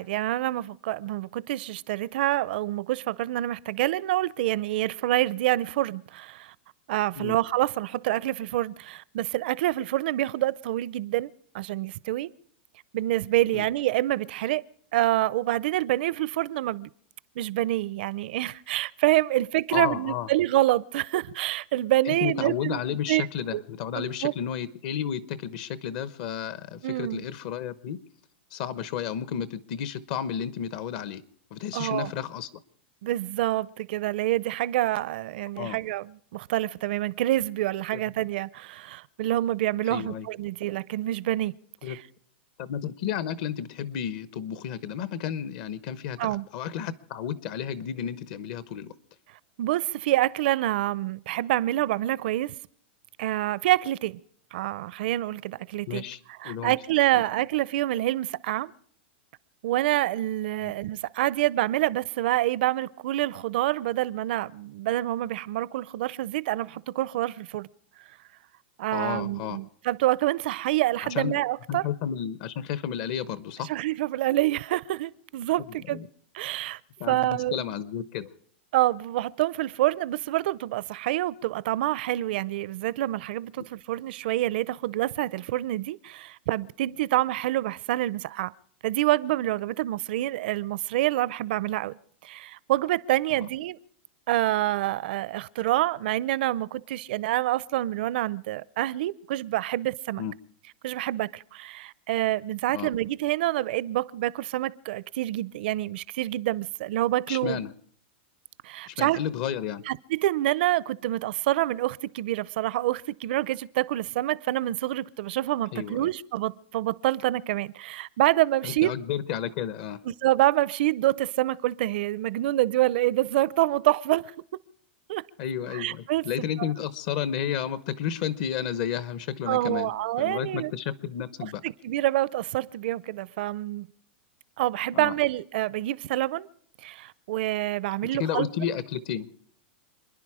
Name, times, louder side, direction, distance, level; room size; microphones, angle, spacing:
voice 1, 0.0-6.5 6.9-12.3 12.9-14.6 14.9-16.9 17.4-23.3 23.5-23.6 23.9-24.3 26.8-27.2 31.7-32.1 33.0-41.5 41.9-42.0 46.2-46.4 49.6-52.5 53.2-54.2 54.5-56.0 56.4-58.7 59.6-67.7 68.8-71.8 73.6-76.0 76.3-76.8 77.1-77.7 78.7-88.5 88.8-93.8 94.3-100.2 100.8-107.6 108.6-109.2 109.9-119.0 120.2-124.3 125.1-125.2 125.7-126.3 129.5-130.7 131.6-133.9 134.6-136.5 136.8-138.5, right 15 dB, 60° right, 0.5 m, -27 dB
voice 2, 19.7-20.3 22.1-28.0 28.5-31.2 31.5-32.5 35.6-35.8 39.9-40.3 41.8-42.0 42.6-48.9 55.9-56.2 56.4-56.8 57.1-57.2 68.9-69.6 71.1-71.3 71.7-73.7 75.6-76.1 77.0-78.3 93.4-93.5 100.2-100.3 102.7-102.9 107.3-107.7 108.9-109.8 115.7-116.1 118.6-120.0 125.4-129.9 130.2-131.6 134.9-135.1 138.1-139.3, left 9 dB, 50° left, 1.0 m, -32 dB
28.0 x 10.5 x 4.9 m
supercardioid pair, 155°, 6 cm